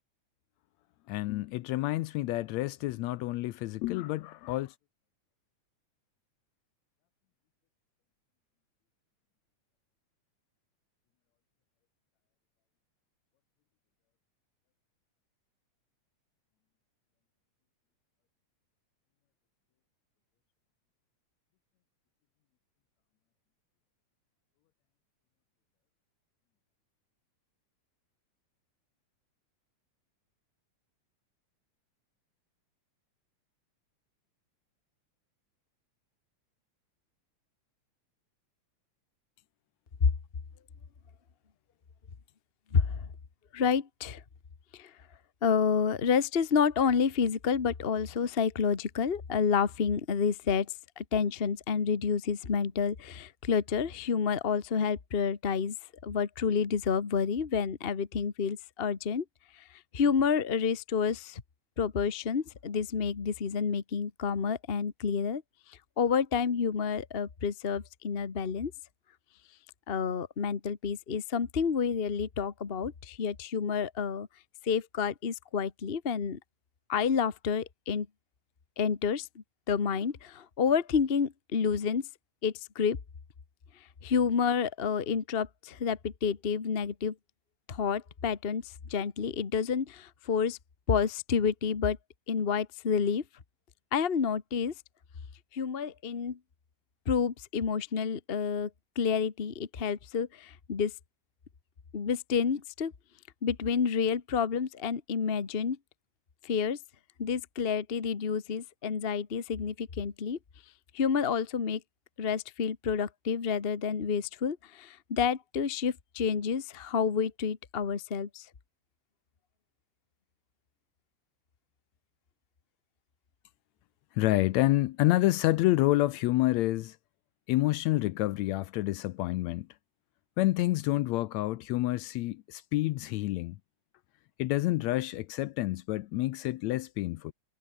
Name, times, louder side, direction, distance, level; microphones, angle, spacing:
voice 1, 1.1-4.7 124.2-127.0 127.5-129.7 130.4-133.6 134.4-137.3, left 17 dB, 80° left, 1.7 m, -28 dB
voice 2, 43.5-44.2 44.8-44.9 45.4-50.7 51.0-55.7 56.0-59.2 59.9-61.4 61.8-65.4 66.0-68.7 69.9-74.3 74.6-76.4 76.9-78.1 78.8-82.1 82.4-83.0 84.0-87.1 87.7-88.6 88.9-90.6 90.9-92.0 92.3-93.2 93.9-94.7 95.5-96.4 97.1-98.7 98.9-100.9 101.9-102.9 103.4-105.8 106.4-106.8 107.2-110.4 110.9-111.8 112.2-118.4, left 6 dB, 60° left, 0.6 m, -29 dB
omnidirectional pair, 3.5 m